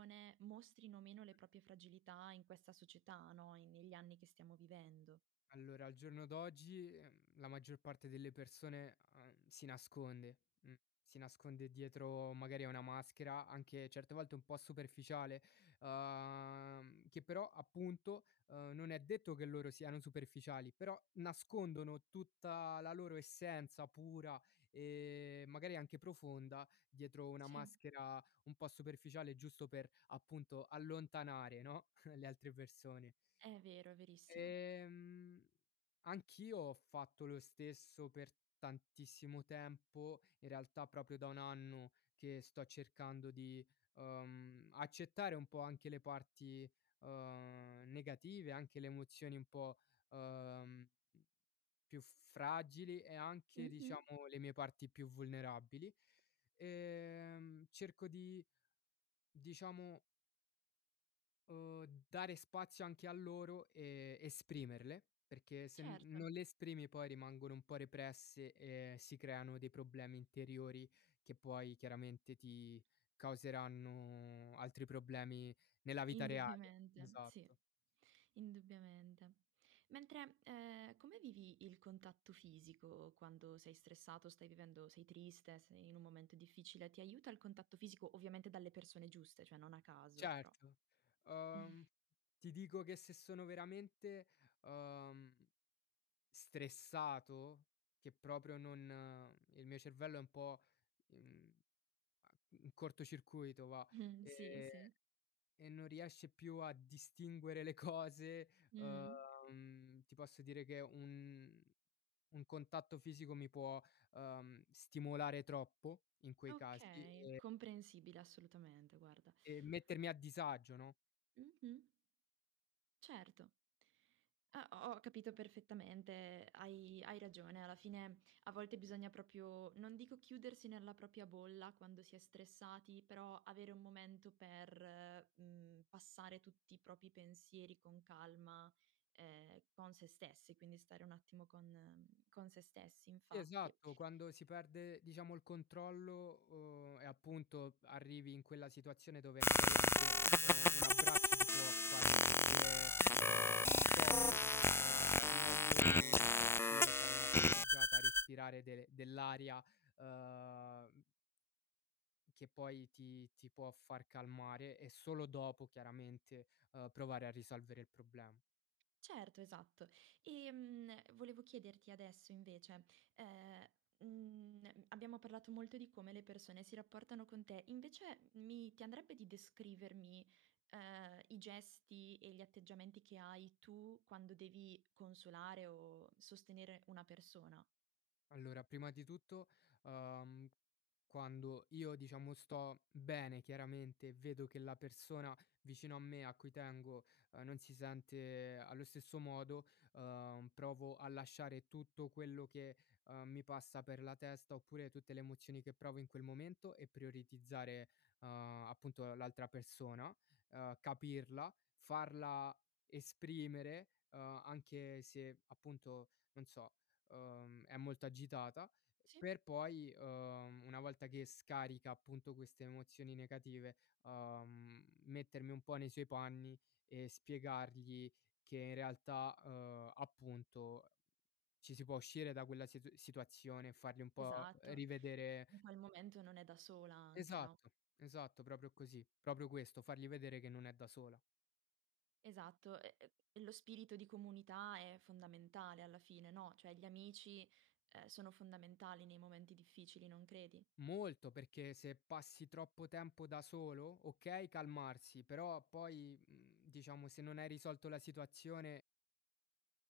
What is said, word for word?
mostrino meno le proprie fragilità in questa società, no, in negli anni che stiamo vivendo? Allora, al giorno d'oggi, ehm, la maggior parte delle persone, uhm, si nasconde, mh, si nasconde dietro magari a una maschera, anche certe volte un po' superficiale, uhm, che però appunto, uhm, non è detto che loro siano superficiali, però nascondono tutta la loro essenza pura e magari anche profonda dietro una Sì. maschera un po' superficiale, giusto per appunto allontanare, no, le altre persone. È vero, è verissimo. Ehm, Anch'io ho fatto lo stesso per tantissimo tempo, in realtà proprio da un anno che sto cercando di, uhm, accettare un po' anche le parti, uhm, negative, anche le emozioni un po', uhm, più fragili e anche Mh-mh. diciamo le mie parti più vulnerabili. Ehm, cerco di diciamo Uhm, dare spazio anche a loro e esprimerle, perché se n Certo. non le esprimi poi rimangono un po' represse e si creano dei problemi interiori che poi chiaramente ti causeranno altri problemi nella vita reale. Indubbiamente, sì, Esatto. indubbiamente. Mentre, ehm, come vivi il contatto fisico quando sei stressato, stai vivendo sei triste, sei in un momento difficile? Ti aiuta il contatto fisico, ovviamente dalle persone giuste, cioè non a caso però. Certo. Uhm, Ti dico che se sono veramente, uhm stressato, che proprio non il mio cervello è un po', mhmm, a in cortocircuito va, Mh, sì, ehm, sì. e non riesce più a distinguere le cose, Mh. uhm, ti posso dire che un un contatto fisico mi può, uhm, stimolare troppo in quei casi Okay, e comprensibile assolutamente, guarda. e mettermi a disagio, no? Mh-mh. Certo. Ah, ho ho capito perfettamente, hai hai ragione. Alla fine a volte bisogna proprio, non dico chiudersi nella propria bolla quando si è stressati, però avere un momento per, mhmm, passare tutti i propri pensieri con calma, ehm, con se stessi, quindi stare un attimo con mhmm, con se stessi, Sì, infatti. esatto, quando si perde, diciamo, il controllo, uhm, e appunto arrivi in quella situazione dove magari anche, uhm, un abbraccio ti può far sentire, uhm, un po', uhm, meglio, oppure fare una passeggiata, respirare de dell'aria, uhm, che poi ti ti può far calmare e solo dopo chiaramente, uhm, provare a risolvere il problema. Certo, esatto. Ehm, volevo chiederti adesso invece, ehm, mhmm, abbiamo parlato molto di come le persone si rapportano con te, invece mi ti andrebbe di descrivermi, ehm, i gesti e gli atteggiamenti che hai tu quando devi consolare o sostenere una persona? Allora, prima di tutto, uhm, quando io, diciamo, sto bene, chiaramente, e vedo che la persona vicino a me, a cui tengo, uhm, non si sente allo stesso modo, uhm, provo a lasciare tutto quello che, uhm, mi passa per la testa, oppure tutte le emozioni che provo in quel momento e prioritizzare, uhm, appunto l'altra persona, uhm, capirla, farla esprimere, uhm, anche se appunto, non so, uhm, è molto agitata, Sì. per poi, uhm, una volta che scarica appunto queste emozioni negative, uhm, mettermi un po' nei suoi panni e spiegargli che in realtà, uhm, appunto ci si può uscire da quella situ situazione e fargli un po' Esatto. rivedere. In quel momento non è da sola anche, no? Esatto, esatto, proprio così. Proprio questo, fargli vedere che non è da sola. Esatto, e e lo spirito di comunità è fondamentale alla fine, no, cioè gli amici, ehm, sono fondamentali nei momenti difficili, non credi? Molto, perché se passi troppo tempo da solo, okay calmarsi, però poi, mhmm, diciamo se non hai risolto la situazione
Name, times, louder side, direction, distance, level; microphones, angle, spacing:
voice 1, 0.0-5.2 27.4-27.7 33.4-34.5 53.6-54.0 65.8-66.3 76.1-77.5 78.0-79.3 79.6-90.3 91.5-91.8 103.9-104.9 108.7-109.2 116.5-119.6 121.4-121.9 123.0-123.5 123.8-124.2 124.5-143.5 152.1-152.4 155.0-155.3 169.0-173.7 174.0-187.6 219.1-219.2 234.2-234.8 235.5-237.6 242.2-243.1 243.3-250.6, right 13 dB, 80° right, 6.3 m, -55 dB
voice 2, 5.5-10.4 10.6-10.8 11.1-18.2 18.5-24.4 24.7-33.1 34.3-35.5 36.0-38.3 38.6-41.9 42.2-43.6 44.0-46.7 47.0-49.8 50.1-50.9 51.1-51.2 51.9-56.2 56.6-58.4 59.3-60.0 61.5-65.0 65.3-72.8 73.2-75.5 75.8-76.6 77.0-77.3 90.2-90.7 91.3-91.8 92.4-95.3 96.3-97.6 98.0-100.6 101.1-101.5 102.5-103.9 104.3-104.9 105.6-111.6 112.3-117.4 119.4-120.9 143.3-161.0 162.4-166.4 166.7-168.4 188.3-190.5 191.1-195.4 195.6-202.8 203.1-207.9 208.2-210.1 210.5-211.5 211.8-212.6 212.9-213.9 214.1-215.4 215.6-216.1 216.4-216.7 217.1-218.7 219.2-223.7 224.0-226.6 226.9-228.1 228.5-230.9 231.6-235.5 237.1-237.5 238.0-241.2 250.8-258.8, left 8 dB, 55° left, 2.7 m, -50 dB
digital noise, 149.4-158.3, left 3 dB, 10° left, 0.4 m, -35 dB
cardioid pair, 90°, 20 cm